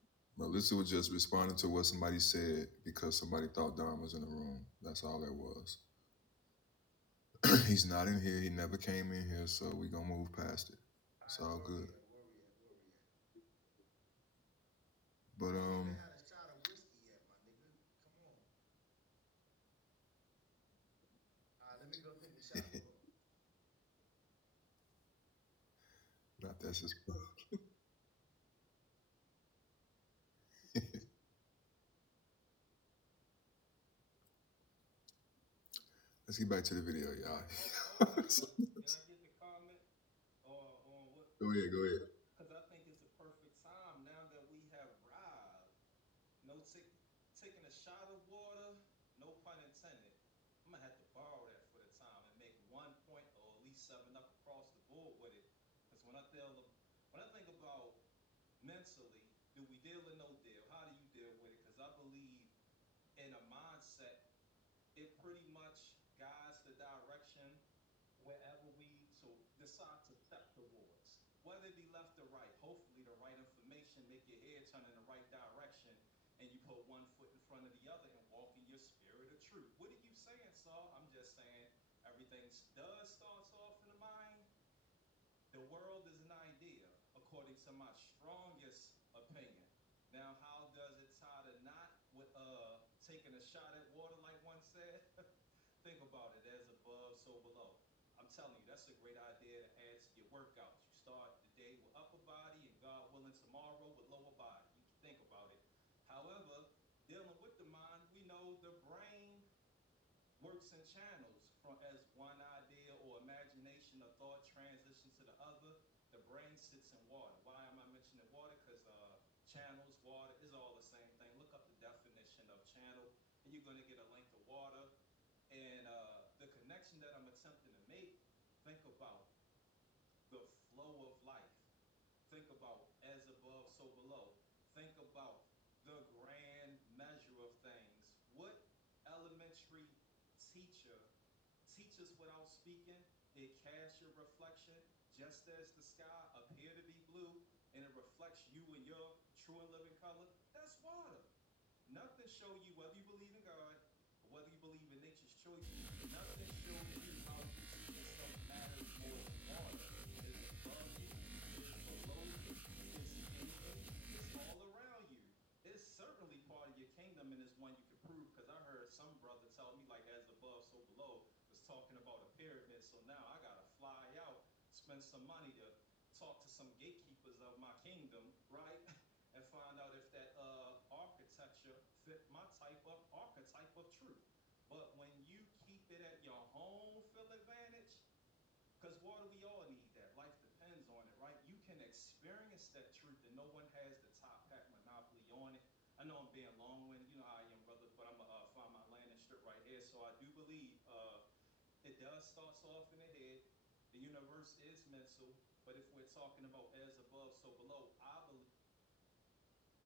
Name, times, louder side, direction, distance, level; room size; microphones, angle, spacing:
voice 1, 0.4-2.7 2.9-5.8 7.4-10.6 11.4-11.9 15.4-15.9 26.4-27.3 36.3-39.0 41.4-42.1, left 4 dB, 45° left, 0.7 m, -38 dB
voice 2, 11.2-13.0 15.5-18.4 21.6-23.0, right 3 dB, 65° right, 5.4 m, -60 dB
voice 3, 37.2-38.5 38.8-39.8 40.4-41.3 42.4-45.7 46.4-46.9 47.3-48.9 49.1-50.1 50.6-55.4 55.9-56.7 57.1-57.9 58.6-62.5 63.2-64.1 64.9-67.6 68.2-81.7 82.0-84.5 85.5-86.9 87.2-89.7 90.1-95.3 95.5-97.8 98.1-106.7 107.0-109.5 110.4-115.7 116.1-119.2 119.4-123.1 123.4-124.9 125.5-128.1 128.6-129.2 130.3-131.6 132.3-134.3 134.7-135.4 135.8-138.6 139.0-139.9 140.4-141.1 141.7-143.0 143.3-144.8 145.1-147.4 147.7-151.3 151.9-153.8 154.2-155.7 156.0-159.9 160.2-161.2 161.6-162.6 162.9-163.8 164.1-165.3 165.6-175.7 176.1-184.2 184.6-188.0 188.8-203.4 203.9-205.4 205.7-208.4, right 1 dB, 30° right, 5.3 m, -61 dB
sound 1, 155.6-164.6, right 1 dB, 10° right, 0.6 m, -53 dB
18.0 x 9.8 x 2.8 m
head